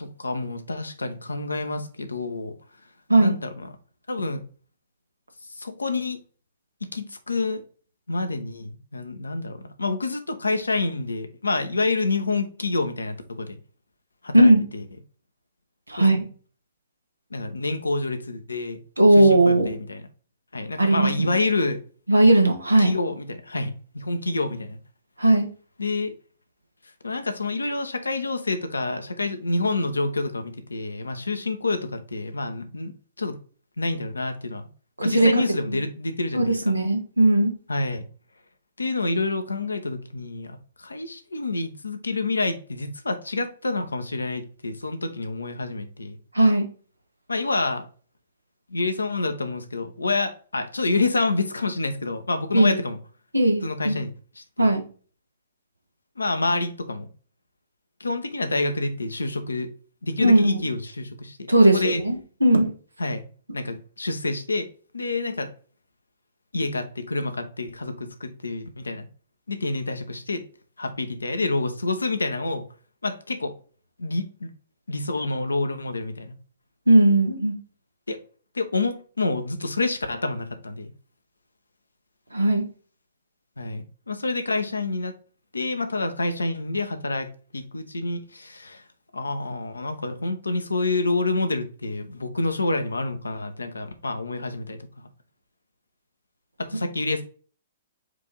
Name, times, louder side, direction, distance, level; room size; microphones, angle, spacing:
voice 1, 0.0-2.5 3.2-3.7 4.1-4.4 5.4-6.2 6.9-7.6 8.1-13.6 14.2-14.8 16.0-16.1 17.3-18.8 19.2-20.0 20.5-21.8 22.8-24.8 25.8-26.1 27.0-33.4 33.8-34.7 35.0-36.7 37.7-38.1 38.8-46.2 47.3-47.9 48.7-53.0 53.6-54.7 56.2-57.1 58.0-59.7 60.0-61.4 61.7-62.0 63.0-63.3 63.5-64.7 64.9-65.5 66.5-69.1 69.5-70.4 70.8-72.6 73.0-73.5 74.0-74.5 74.9-76.3 78.1-78.2 78.5-80.9 83.6-85.1 85.5-88.8 89.1-94.8 96.7-97.2, left 3 dB, 75° left, 0.8 m, -28 dB
voice 2, 19.0-19.7 20.8-21.3 22.1-22.9 25.2-25.5 35.0-35.3 35.7-35.8 36.3-37.5 46.3-46.7 52.5-52.8 53.3-54.0 54.6-54.8 60.2-60.6 61.5-62.2 62.4-62.7 76.9-77.6 82.3-82.7, right 1 dB, 80° right, 1.1 m, -18 dB
4.7 x 2.6 x 3.9 m
figure-of-eight pair, 115°, 0 cm